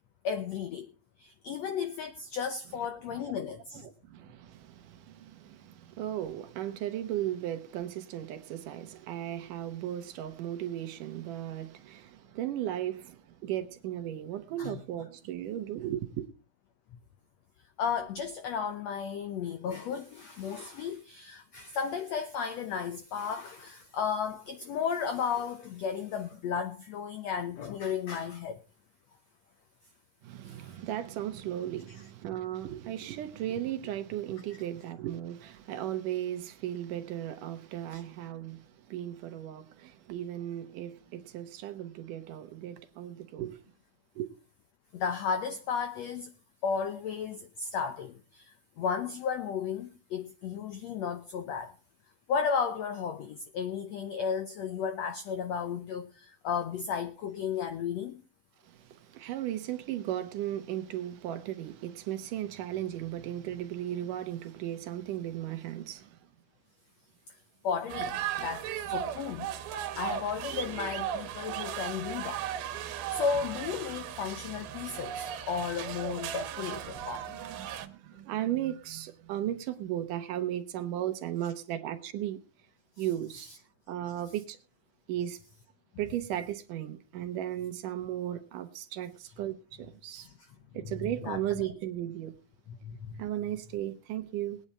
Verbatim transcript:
every day, even if it's just for twenty minutes. Oh, I'm terrible with consistent exercise. I have bursts of motivation, but then life gets in a way. What kind of walks do you do? Uh, just around my neighborhood mostly. Sometimes I find a nice park. Um, it's more about getting the blood flowing and clearing my head. That sounds lovely. Uh, I should really try to integrate that more. I always feel better after I have been for a walk, even if it's a struggle to get out get out the door. The hardest part is always starting. Once you are moving, it's usually not so bad. What about your hobbies? Anything else uh, you are passionate about uh, uh, beside cooking and reading? I have recently gotten into pottery. It's messy and challenging, but incredibly rewarding to create something with my hands. Pottery, that's so cool. I have always admired people who can do that. So, do you make functional pieces or more decorative ones? I mix a mix of both. I have made some bowls and mugs that actually use, uh, which is pretty satisfying, and then some more abstract sculptures. It's a great That's conversation amazing. with you. Have a nice day. Thank you.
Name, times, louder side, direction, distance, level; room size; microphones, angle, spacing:
voice 1, 0.2-0.9 1.2-3.9 14.6-14.8 17.8-28.6 30.4-30.8 37.9-38.0 44.9-46.3 46.6-51.7 52.3-58.2 67.6-69.5 69.9-72.4 72.8-77.4 83.4-83.5 90.1-90.3 90.9-91.0 91.2-91.7 92.8-93.2, left 6 dB, 80° left, 1.5 m, -34 dB
voice 2, 3.7-16.3 30.2-43.6 44.2-44.3 58.6-66.3 77.3-82.4 83.0-83.5 83.9-84.6 85.1-85.4 86.0-90.3 90.7-92.3 93.2-94.6, right 12 dB, 70° right, 2.4 m, -36 dB
sound 1, 67.9-77.9, right 10 dB, 90° right, 3.0 m, -36 dB
19.5 x 9.6 x 4.2 m
omnidirectional pair, 4.2 m